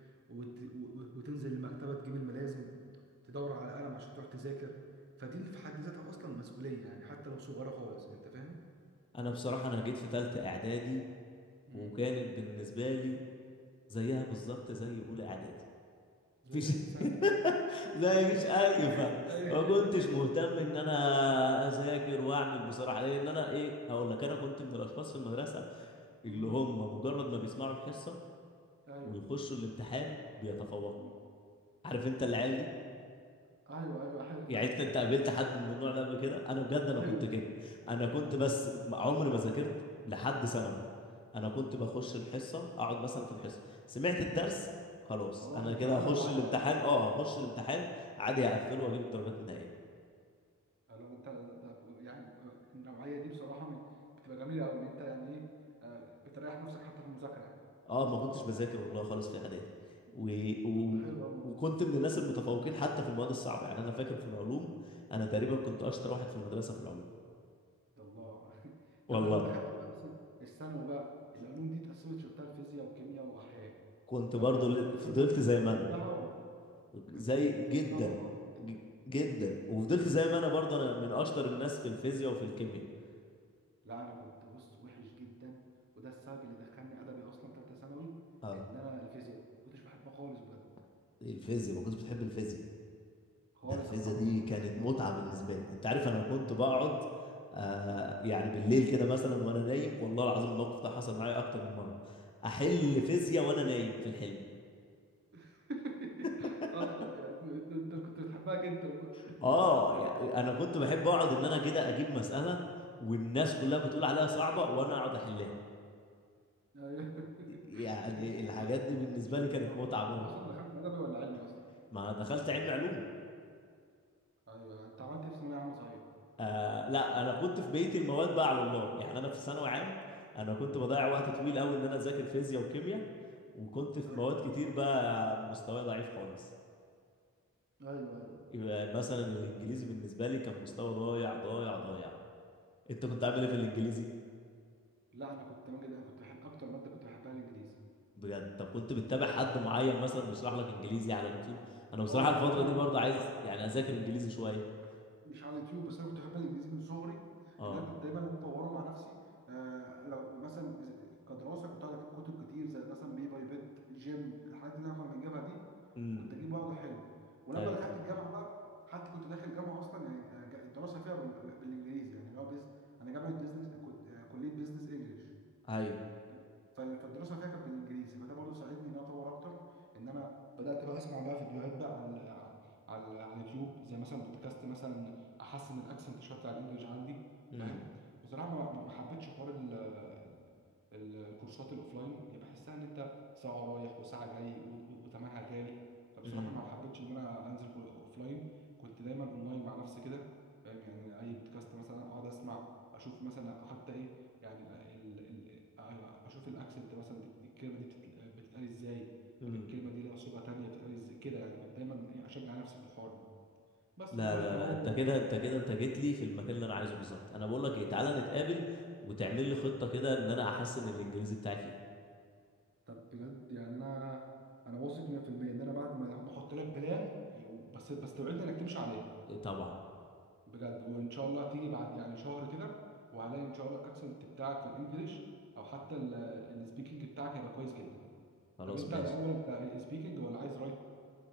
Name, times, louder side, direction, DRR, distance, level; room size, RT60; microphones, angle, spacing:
voice 1, 0.3-2.7 3.2-4.7 5.2-8.6 11.7-12.0 16.4-17.3 18.2-18.5 18.9-20.1 26.2-26.5 28.9-29.2 30.9-31.2 33.7-35.0 36.9-37.2 38.2-38.4 45.4-46.5 50.9-53.8 54.2-55.4 55.8-57.5 60.8-61.6 65.4-65.6 68.0-68.7 69.1-70.1 70.4-71.1 71.3-73.7 74.4-75.4 75.9-76.5 77.1-77.3 77.8-78.7 79.2-79.5 83.8-85.6 86.0-88.1 88.5-89.4 89.6-90.6 93.6-94.5 94.8-95.1 97.8-98.1 100.9-101.0 105.3-109.4 116.7-118.3 118.6-119.8 120.2-121.5 124.5-126.0 131.1-131.3 134.1-134.3 137.8-138.5 143.8-143.9 145.1-147.7 149.5-149.6 152.1-152.8 155.2-157.2 157.6-159.2 159.5-165.6 166.2-167.0 167.5-168.5 168.9-172.6 173.0-175.3 176.3-176.4 176.8-179.6 179.9-180.3 180.6-182.5 182.9-185.1 185.4-187.2 187.6-187.8 188.2-190.5 190.9-193.1 193.4-195.8 196.2-198.4 198.8-200.2 200.6-202.6 202.9-204.1 204.4-209.1 209.5-213.2 214.0-215.0 222.9-224.2 224.6-229.0 230.5-232.7 233.1-235.2 235.6-238.0 238.7-240.7, right 2 dB, 45° right, 2 dB, 0.8 m, -43 dB
voice 2, 9.1-11.0 11.7-13.2 13.9-15.5 16.5-16.7 17.0-19.2 19.5-25.9 26.2-28.2 29.0-30.9 31.8-32.7 34.5-37.4 37.9-39.7 40.1-40.8 41.3-43.6 43.9-44.7 45.1-47.9 48.2-49.7 57.9-59.6 60.1-61.0 61.4-64.7 65.1-67.0 69.1-69.5 74.1-75.9 76.9-78.1 78.6-78.8 79.1-82.8 88.4-88.6 91.2-92.6 93.7-97.0 97.5-102.0 102.4-104.4 109.4-112.6 113.0-115.5 117.7-120.3 121.9-123.0 126.4-129.9 130.3-133.0 133.5-136.4 138.5-142.1 142.9-144.1 148.2-151.6 151.9-154.6 157.6-157.8 166.0-166.3 167.6-167.8 175.7-176.0 187.5-187.8 196.2-196.5 209.4-209.7 214.1-218.6 219.0-221.6 229.3-229.7 238.6-239.0, left 2 dB, 25° left, 3 dB, 0.5 m, -34 dB
11.0 x 7.4 x 3.2 m, 2.2 s
head